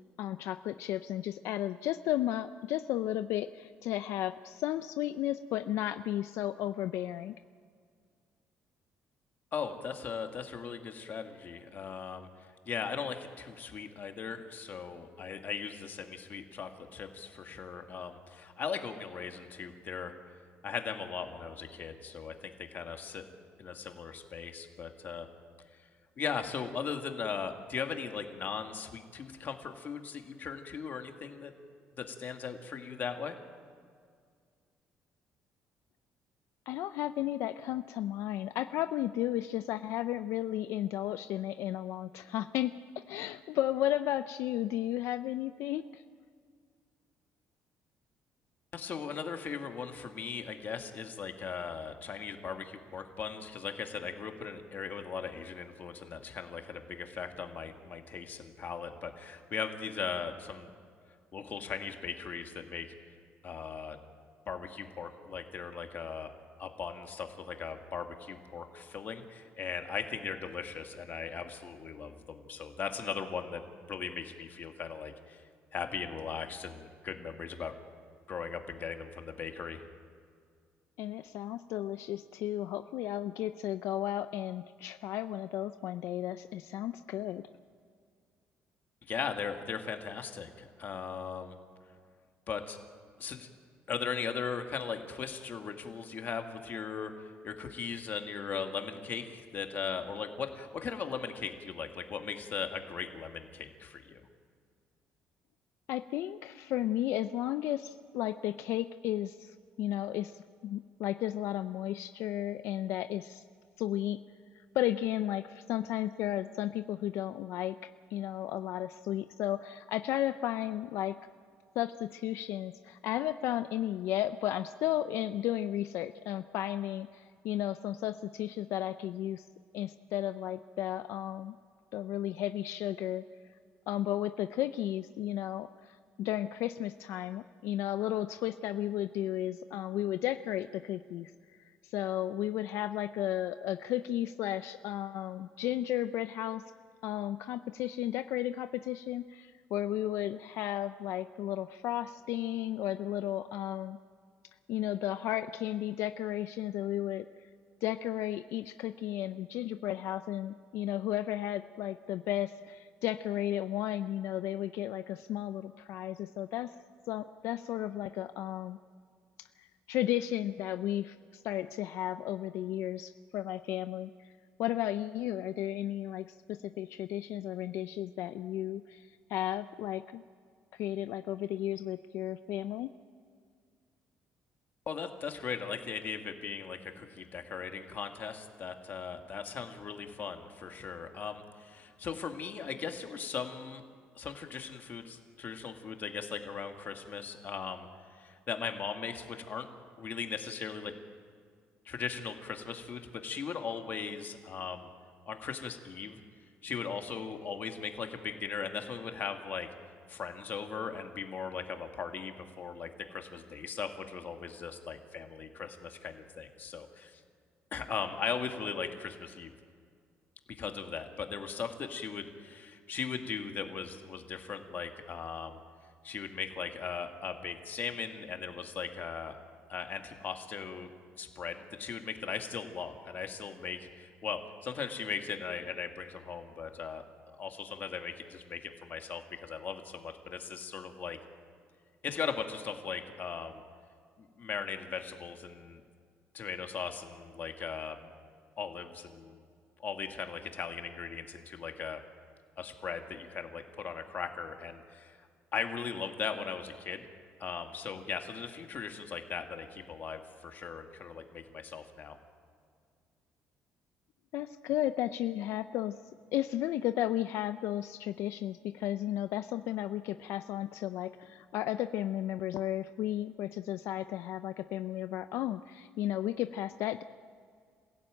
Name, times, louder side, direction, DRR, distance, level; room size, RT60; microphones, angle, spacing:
voice 1, 0.2-7.3 36.7-46.0 81.0-87.4 105.9-113.4 113.8-114.2 114.7-121.1 121.8-129.5 129.7-131.5 131.9-133.2 133.9-141.3 141.8-146.6 147.0-154.0 154.7-157.3 157.8-166.7 167.1-168.8 169.6-174.1 174.6-180.2 180.7-182.9 264.3-265.9 266.3-277.0, left 13 dB, 85° left, 11 dB, 0.5 m, -34 dB
voice 2, 9.5-20.2 20.6-23.2 23.6-25.3 25.8-25.9 26.2-31.5 32.0-33.4 48.7-60.7 61.3-62.9 63.4-64.0 64.5-66.3 66.6-73.6 73.9-75.4 75.7-77.7 78.3-79.9 89.0-91.6 92.5-92.8 93.2-93.5 93.9-104.2 184.9-193.8 194.1-199.7 200.0-200.9 201.9-204.9 205.3-206.2 206.6-209.7 210.1-217.2 217.7-219.5 220.6-225.6 226.0-229.4 229.7-230.9 231.2-237.0 237.4-241.2 242.0-243.6 244.2-245.8 246.3-248.1 248.6-249.4 249.8-252.0 252.6-255.3 255.5-257.1 257.4-262.2, left 6 dB, 45° left, 5 dB, 2.0 m, -38 dB
27.0 x 16.5 x 9.0 m, 2.1 s
cardioid pair, 135°, 4 cm